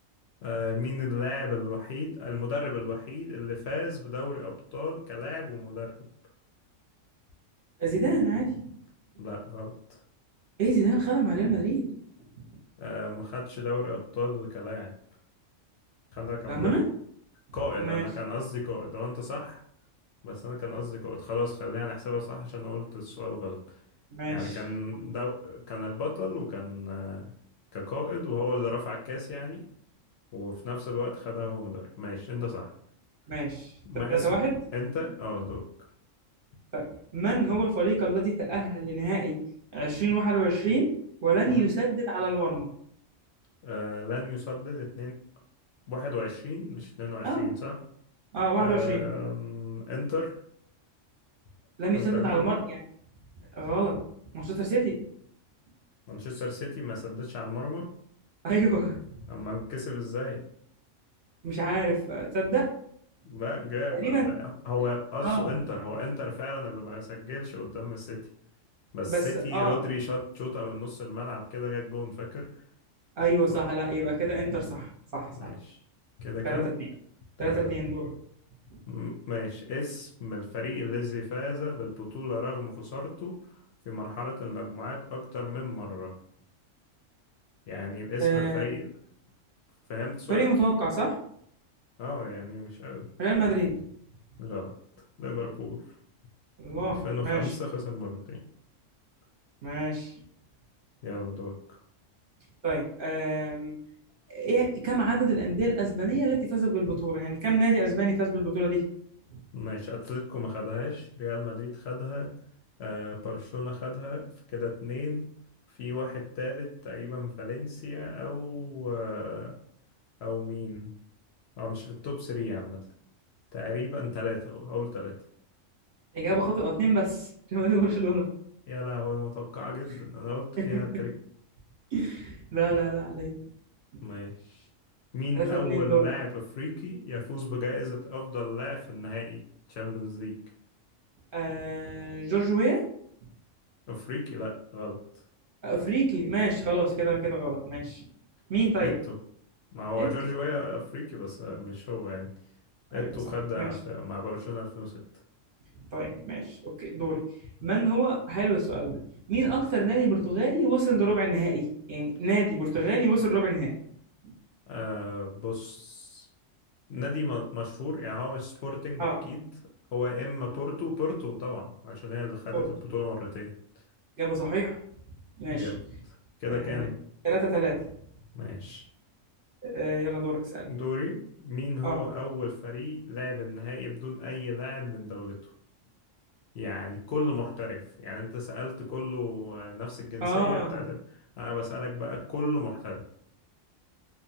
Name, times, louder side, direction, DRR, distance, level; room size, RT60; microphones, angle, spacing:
voice 1, 0.4-5.9 9.2-9.7 12.8-14.9 16.1-16.8 17.5-19.6 20.2-23.8 24.3-27.2 27.7-29.6 30.3-32.7 33.8-34.3 34.7-35.6 41.4-41.7 43.6-45.2 45.9-47.7 48.5-50.4 51.9-52.5 56.1-57.9 59.3-60.4 63.2-68.3 68.9-72.5 73.5-73.6 75.3-75.8 76.2-76.7 77.4-77.7 78.9-83.4 83.9-86.1 87.7-88.9 89.9-90.5 92.0-93.1 94.4-94.7 95.2-95.9 96.9-98.4 101.0-101.8 109.5-112.3 112.8-115.3 115.7-119.5 120.2-120.9 121.6-122.8 123.5-125.1 128.7-131.1 134.0-134.7 135.1-139.4 139.7-140.4 143.9-145.0 148.8-149.2 149.7-152.3 152.9-154.9 164.7-166.3 166.9-169.5 169.9-173.5 175.5-176.1 176.4-176.9 178.3-178.9 180.6-185.4 186.5-193.0, left 3 dB, 65° left, -1 dB, 0.7 m, -34 dB
voice 2, 7.8-8.6 10.6-11.9 16.5-16.8 17.8-18.0 24.1-24.6 33.3-33.7 34.1-34.6 36.7-39.4 39.7-42.7 47.2-47.5 48.3-49.0 51.8-52.8 53.6-54.0 54.3-55.0 58.4-59.0 61.4-62.7 63.9-64.3 65.2-65.6 69.0-69.8 73.2-75.5 76.4-76.9 77.4-78.1 88.2-88.7 90.3-91.2 93.2-93.8 96.6-97.5 99.6-100.1 102.6-103.8 104.3-108.9 126.1-128.3 130.6-131.0 131.9-133.4 135.3-136.0 141.3-142.8 145.6-148.0 148.5-148.9 150.0-150.1 152.9-153.1 153.5-153.7 155.9-157.2 157.6-159.0 159.3-163.7 164.2-164.3 169.0-169.2 172.5-172.7 174.2-174.8 175.4-175.7 176.5-176.9 177.2-177.8 179.6-180.7 181.8-182.0 190.2-190.8, right 3 dB, 50° right, -4 dB, 0.8 m, -27 dB
2.7 x 2.2 x 2.7 m, 0.64 s
omnidirectional pair, 1.3 m